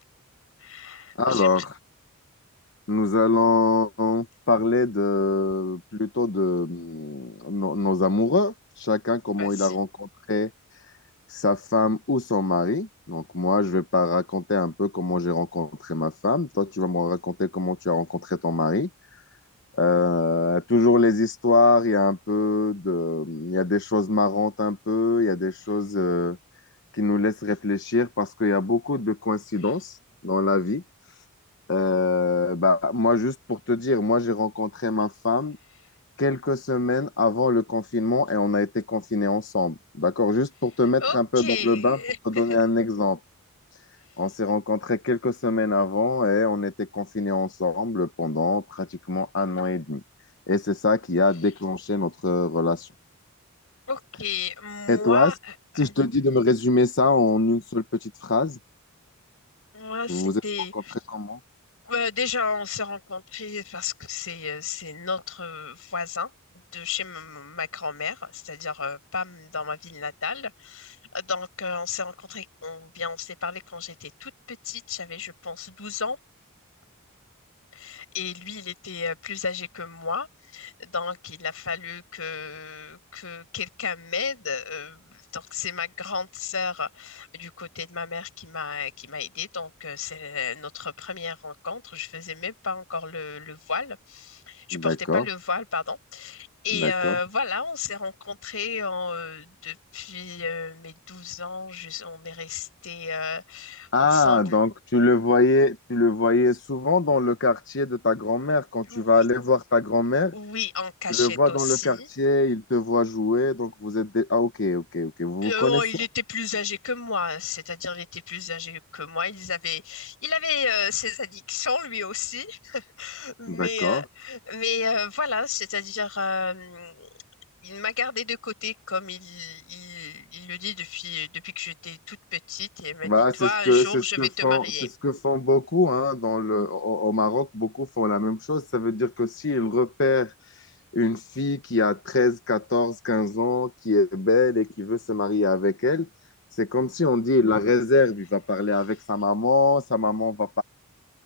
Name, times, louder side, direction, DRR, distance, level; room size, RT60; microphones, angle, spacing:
voice 1, 0.6-1.6 9.4-9.8 29.6-29.7 41.0-42.6 53.9-55.3 55.8-55.9 59.7-60.9 61.8-66.3 66.7-76.2 77.7-80.3 80.5-104.6 108.9-109.2 110.3-112.1 115.4-127.1 127.6-133.1 133.4-134.9, left 5 dB, 70° left, 6.1 m, -31 dB
voice 2, 1.2-1.7 2.9-10.5 11.3-18.9 19.7-26.4 26.9-30.8 31.7-35.6 36.2-42.0 42.2-43.2 44.2-50.0 50.5-52.9 54.9-55.3 55.8-58.6 60.1-60.4 60.7-60.8 61.1-61.4 94.7-95.3 96.7-97.2 103.9-110.3 111.1-115.8 123.5-124.0 133.0-134.6 135.0-146.1 146.5-150.6, left 3 dB, 55° left, 1.0 m, -23 dB
open air
head